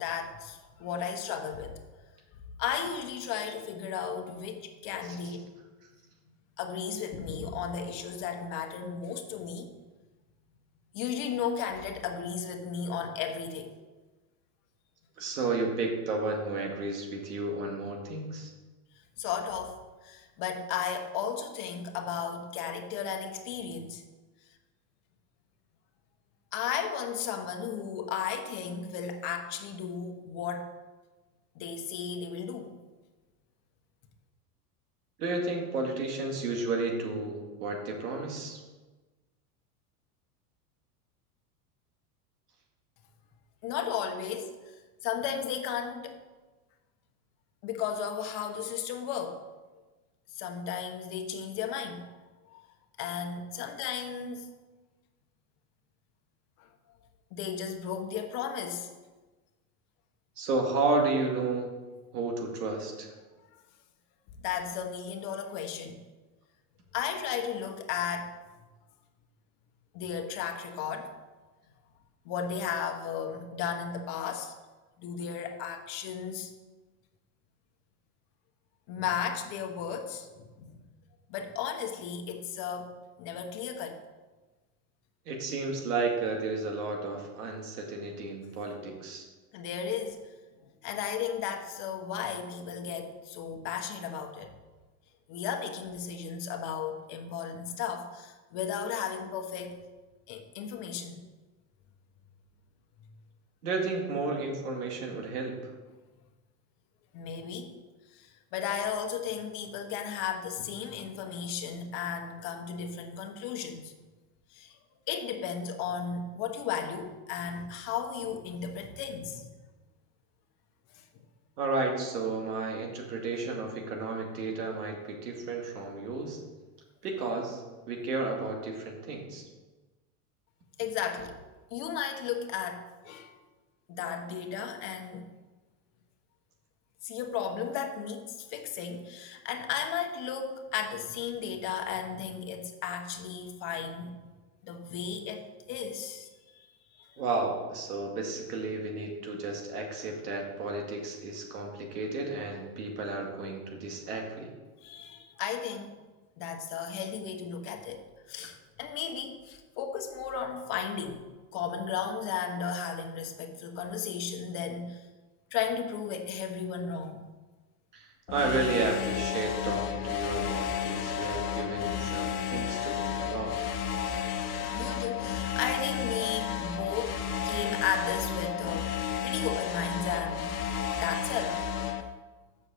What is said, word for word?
That's what I struggle with. I usually try to figure out which candidate agrees with me on the issues that matter most to me. Usually, no candidate agrees with me on everything. So you pick the one who agrees with you on more things? Sort of. But I also think about character and experience. I want someone who I think will actually do what they say they will do. Do you think politicians usually do what they promise? Not always. Sometimes they can't because of how the system works. Sometimes they change their mind. And sometimes they just broke their promise. So how do you know who to trust? That's the million dollar question. I try to look at their track record, what they have um, done in the past. Do their actions match their words? But honestly, it's uh, never clear cut. It seems like uh, there is a lot of uncertainty in politics. And there is. And I think that's uh, why people get so passionate about it. We are making decisions about important stuff without having perfect i- information. Do you think more information would help? Maybe. But I also think people can have the same information and come to different conclusions. It depends on what you value and how you interpret things. Alright, so my interpretation of economic data might be different from yours because we care about different things. Exactly. You might look at that data and see a problem that needs fixing, and I might look at the same data and think it's actually fine the way it is. Wow, so basically, we need to just accept that politics is complicated and people are going to disagree. I think that's a healthy way to look at it. And maybe focus more on finding common grounds and uh, having respectful conversation than trying to prove everyone wrong. I really appreciate talking to you about this. You have given me some things to think about. You too. I think we both came at this with uh, pretty open minds, and that's it.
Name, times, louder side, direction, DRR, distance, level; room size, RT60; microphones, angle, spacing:
voice 1, 0.0-1.8 2.6-5.5 6.6-9.7 10.9-13.7 19.2-19.8 20.0-24.0 26.5-30.7 31.5-32.8 43.6-46.2 47.6-49.4 50.3-52.0 52.5-52.7 53.0-54.5 56.6-56.7 57.3-58.9 63.5-63.6 64.4-66.0 66.9-68.4 69.9-71.1 72.2-74.6 75.0-76.5 78.9-80.8 81.3-84.0 89.5-90.3 90.8-94.5 95.3-99.8 100.3-101.2 107.1-107.7 108.1-113.9 114.5-114.8 115.1-119.5 120.9-121.0 130.8-131.4 131.7-133.4 133.9-135.3 137.0-144.1 144.6-145.4 145.7-147.2 154.8-156.0 156.4-161.3 161.5-165.1 165.5-167.2 174.0-174.1 174.5-178.9 179.2-180.7 181.0-181.6, left 8 dB, 55° left, 5 dB, 1.3 m, -35 dB
voice 2, 15.2-18.5 35.2-38.6 60.4-61.7 62.1-63.1 85.3-89.3 103.6-105.6 121.6-126.4 127.0-127.6 127.9-129.4 147.2-154.5 167.9-173.7, right 3 dB, 90° right, 2 dB, 2.1 m, -32 dB
sound 1, 168.3-182.0, left 9 dB, 90° left, 1.0 m, -32 dB
6.6 x 5.9 x 6.9 m, 1.2 s
supercardioid pair, 120°, 45 cm